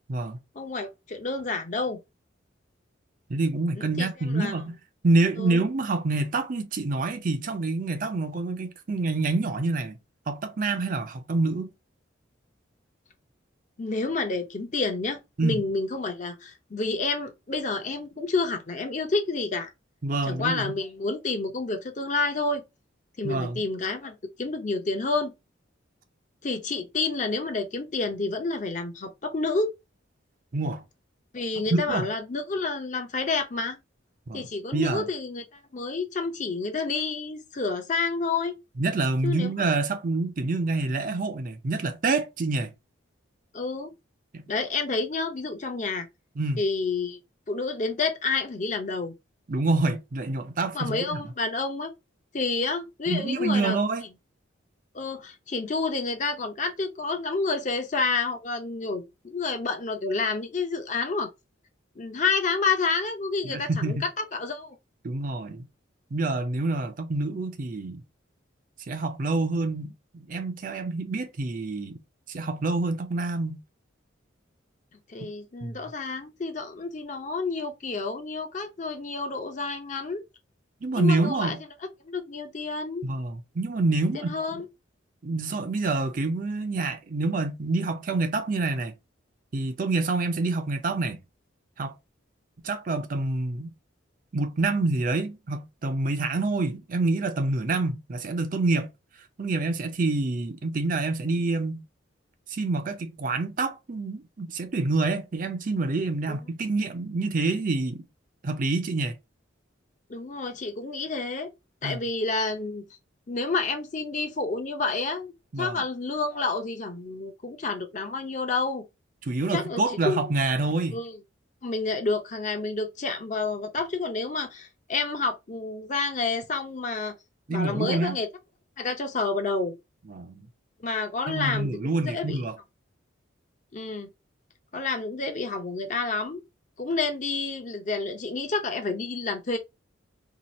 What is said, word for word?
Vâng. Không phải chuyện đơn giản đâu. Thế thì cũng phải cân Chị nhắc, xem nhưng mà là nếu nếu ừ, mà học nghề tóc như chị nói thì trong cái nghề tóc nó có cái nhánh, nhánh nhỏ như này, này, học tóc nam hay là học tóc nữ? nếu mà để kiếm tiền nhá, Ừ. mình mình không phải là, vì em bây giờ em cũng chưa hẳn là em yêu thích cái gì cả, chẳng Vâng, qua đúng rồi. là mình muốn tìm một công việc cho tương lai thôi, thì mình phải Vâng. tìm cái mà kiếm được nhiều tiền hơn. Thì chị tin là nếu mà để kiếm tiền thì vẫn là phải làm học tóc nữ, Đúng rồi. vì Tóc người nữ ta bảo à? là nữ là làm phái đẹp mà, thì Vâng. chỉ có Bây nữ giờ thì người ta mới chăm chỉ, người ta đi sửa sang thôi, nhất là chứ nếu những mà ờ, sắp kiểu như ngày lễ hội này, nhất là Tết chị nhỉ. ừ đấy em thấy nhá, ví dụ trong nhà Ừ. thì phụ nữ đến Tết ai cũng phải đi làm đầu, Đúng rồi, lại nhuộm tóc mà mấy ông đàn ông á thì á, ví thì dụ cũng như những bình người thường nào thôi. chỉ ừ, chỉn chu thì người ta còn cắt, chứ có lắm người xuề xòa, hoặc là nhiều những người bận mà kiểu làm những cái dự án hoặc hai tháng ba tháng ấy, có khi người ta chẳng cắt tóc cạo râu. Đúng rồi. Bây giờ nếu là tóc nữ thì sẽ học lâu hơn, em theo em biết thì sẽ học lâu hơn tóc nam. Thì Ừ. rõ ràng thì rõ thì nó nhiều kiểu nhiều cách, rồi nhiều độ dài ngắn, Nhưng mà nhưng mà nếu ngược mà lại thì nó đã kiếm được nhiều tiền, vâng, nhưng mà nếu tiền mà hơn. rồi bây giờ cái nhà nếu mà đi học theo nghề tóc như này này thì tốt nghiệp xong em sẽ đi học nghề tóc này, học chắc là tầm một năm gì đấy, hoặc tầm mấy tháng thôi, em nghĩ là tầm nửa năm là sẽ được tốt nghiệp. Tốt nghiệp em sẽ thì em tính là em sẽ đi um, xin vào các cái quán tóc sẽ tuyển người ấy, thì em xin vào đấy em làm cái Đúng, kinh nghiệm như thế thì hợp lý chị nhỉ? đúng rồi, chị cũng nghĩ thế. Tại Ừ. vì là nếu mà em xin đi phụ như vậy á, chắc là Vâng, lương lậu thì chẳng cũng chẳng được đáng bao nhiêu đâu. chủ yếu là Chắc là cốt chỉ là học đủ nghề thôi. ừ, mình lại được hàng ngày mình được chạm vào, vào tóc, chứ còn nếu mà em học ra nghề xong mà Đi bảo là ngủ mới luôn ra á. nghề tóc, người ta cho sờ vào đầu, Vâng. mà có Em mà làm ngủ thì cũng luôn thì dễ không bị được. hỏng. Ừ, có làm cũng dễ bị hỏng của người ta lắm. Cũng nên đi rèn luyện, chị nghĩ chắc là em phải đi làm thuê.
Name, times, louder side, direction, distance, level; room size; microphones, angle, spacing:
voice 1, 0.6-2.0 3.8-4.5 5.4-5.6 13.8-19.7 20.3-22.6 23.2-25.3 26.4-29.7 31.3-33.8 34.3-35.4 35.7-38.5 39.2-39.5 43.5-43.9 44.5-46.1 46.6-47.2 47.5-49.1 50.7-51.9 52.3-53.8 54.9-61.3 62.0-64.8 75.1-80.2 80.9-81.6 82.0-83.0 84.1-84.7 106.3-106.4 110.1-111.5 111.8-112.9 113.3-115.3 115.6-118.8 119.5-120.2 120.9-121.1 121.6-127.1 127.5-128.3 128.8-129.7 130.8-132.4 133.7-134.1 134.7-136.4 136.8-139.6, left 3 dB, 40° left, 0.6 m, -29 dB
voice 2, 3.3-4.7 5.0-10.0 10.3-11.7 15.4-15.6 20.0-20.8 23.2-23.6 30.5-30.8 31.7-32.1 34.3-34.5 34.7-35.1 38.8-42.7 44.3-44.5 46.4-46.6 49.5-51.2 53.1-54.1 63.4-64.1 65.0-65.7 66.1-68.0 68.9-72.0 72.3-73.6 75.2-75.3 75.6-75.7 80.8-81.6 83.0-84.6 85.2-88.9 89.5-91.2 91.8-92.0 92.6-93.7 94.3-98.9 99.4-101.8 102.5-108.0 108.4-109.2 111.8-112.0 115.5-115.8 119.3-121.0 127.5-128.2 130.1-130.4 131.3-132.6, right 3 dB, 45° right, 0.5 m, -27 dB
2.8 x 2.3 x 4.1 m
head